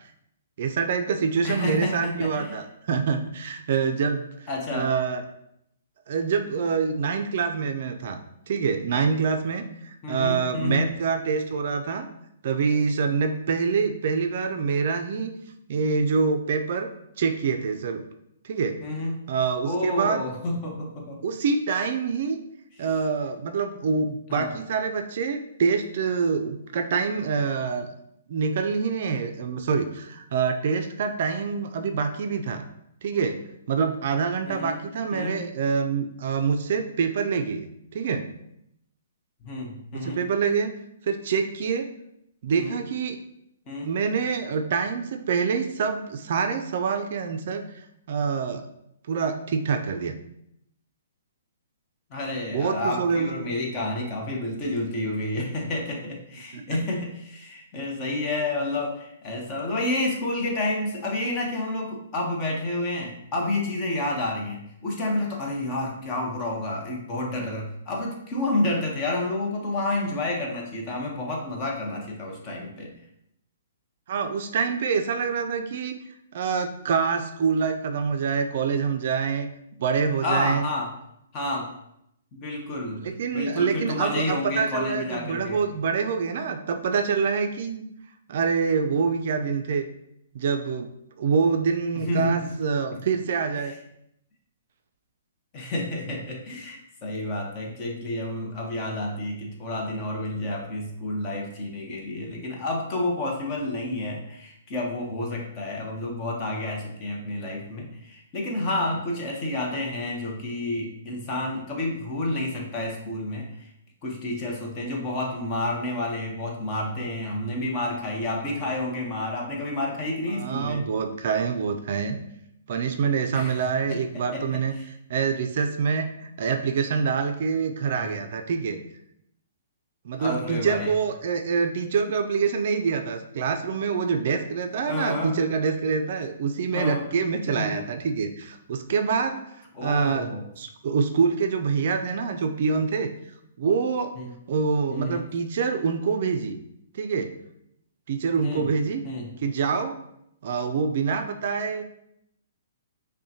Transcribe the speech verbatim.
ऐसा टाइप का सिचुएशन मेरे साथ भी हुआ था। जब अच्छा। अ, जब नाइन्थ क्लास में मैं था, ठीक है, नाइन्थ क्लास में हम्म हम्म हम्म। मैथ का टेस्ट हो रहा था। तभी सर ने पहले पहली बार मेरा ही ये जो पेपर चेक किए थे सर, ठीक है। हम्म हम्म। अ, उसके बाद ओ उसी टाइम ही अ, मतलब वो बाकी हाँ। सारे बच्चे टेस्ट का टाइम निकल ही नहीं है, सॉरी, टेस्ट का टाइम अभी बाकी भी था, ठीक है। मतलब आधा घंटा हम्म बाकी था, मेरे हम्म अम, अ, मुझसे पेपर ले गए, ठीक है। हम्म मुझसे हम्म पेपर ले गए, फिर चेक किए, देखा हम्म कि हम्म मैंने टाइम से पहले ही सब सारे सवाल के आंसर पूरा ठीक ठाक कर दिया। अरे यार, बहुत खुश हो आपकी गए। और मेरी कहानी काफी मिलती जुलती हो गई है। सही है मतलब। ऐसा मतलब ये स्कूल के टाइम से अब यही ना कि हम लोग अब बैठे हुए हैं, अब ये चीजें याद आ रही हैं। उस टाइम पे तो अरे यार क्या हो रहा होगा, एक बहुत डर लग रहा। अब तो क्यों हम डरते थे यार, हम लोगों को तो वहां एंजॉय करना चाहिए था, हमें बहुत मजा करना चाहिए था उस टाइम पे। हाँ, उस टाइम पे ऐसा लग रहा था कि आ, काश स्कूल लाइफ खत्म हो जाए, कॉलेज हम जाएं, बड़े हो हाँ जाएं। हाँ हाँ। बिल्कुल लेकिन बिल्कुल, फिर लेकिन तो अब मजे ही अब होंगे पता चल रहा कॉलेज है, में जब जाकर बड़े के। हो बड़े हो गए ना, तब पता चल रहा है कि अरे वो भी क्या दिन थे, जब वो दिन काश अ, फिर से आ जाए। सही बात है, एग्जैक्टली। हम अब याद आती है कि थोड़ा दिन और मिल जाए अपनी स्कूल लाइफ जीने के लिए, लेकिन अब तो वो पॉसिबल नहीं है कि अब वो हो सकता है। अब हम लोग बहुत आगे आ चुके हैं अपनी लाइफ में। लेकिन हाँ, कुछ ऐसी यादें हैं जो कि इंसान कभी भूल नहीं सकता है स्कूल में। कुछ टीचर्स होते हैं जो बहुत मारने वाले, बहुत मारते हैं। हमने भी मार खाई, आप भी खाए होंगे मार। आपने कभी मार खाई कि नहीं स्कूल हाँ, में? बहुत खाए हैं, बहुत खाए हैं। पनिशमेंट ऐसा मिला है, एक बार तो मैंने रिसेस में एप्लीकेशन डाल के घर आ गया था, ठीक है। मतलब अरे टीचर को भाई। टीचर को एप्लीकेशन नहीं दिया था, क्लासरूम में वो जो डेस्क रहता है ना, टीचर हाँ का डेस्क रहता है, उसी में रख हाँ। के मैं चलाया था, हम्म। ठीक है। उसके बाद ओ हो अ, हो। स्कू- स्कूल के जो भैया थे ना, जो पियोन थे, वो, हम्म वो मतलब हम्म टीचर उनको भेजी, ठीक है। टीचर उनको हम्म भेजी हम्म कि जाओ, अ, वो बिना बताए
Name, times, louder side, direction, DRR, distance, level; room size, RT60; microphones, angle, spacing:
voice 1, 0.6-4.3 4.7-5.2 6.1-8.2 8.5-12.1 12.4-15.3 15.7-16.9 17.2-18.0 18.4-18.8 19.3-20.2 21.2-22.4 22.8-27.9 28.3-32.6 33.0-33.4 33.7-38.2 39.9-40.7 41.0-41.9 42.4-43.2 43.8-47.6 48.1-48.6 49.1-50.1 52.5-53.3 56.5-56.6 74.1-75.9 76.3-79.5 79.8-80.7 83.0-87.8 88.3-89.9 90.3-90.9 91.2-93.7 120.3-122.2 122.7-124.7 125.1-128.8 130.0-139.4 139.8-140.3 140.6-143.1 143.6-144.1 144.5-146.6 147.0-147.3 148.1-149.0 149.4-150.0 150.4-151.8, right 5 dB, 55° right, 6 dB, 0.3 m, -26 dB
voice 2, 1.4-2.6 4.5-4.9 10.0-11.0 18.8-19.2 19.6-21.2 24.3-24.5 34.4-34.8 35.1-35.4 39.4-40.2 42.6-42.8 43.7-43.9 52.1-72.9 80.2-80.9 81.3-81.7 82.3-83.1 83.3-85.6 91.9-92.5 92.9-93.0 95.5-113.5 114.0-120.8 123.3-124.6 127.9-128.2 130.2-130.9 134.9-135.3 136.7-137.0 137.6-137.8 139.7-140.4 144.2-144.3 144.9-145.2 148.4-148.7 149.0-149.3, left 1 dB, 30° left, 0 dB, 0.8 m, -30 dB
5.3 x 2.1 x 2.8 m, 0.77 s
hypercardioid pair, 150°, 0 cm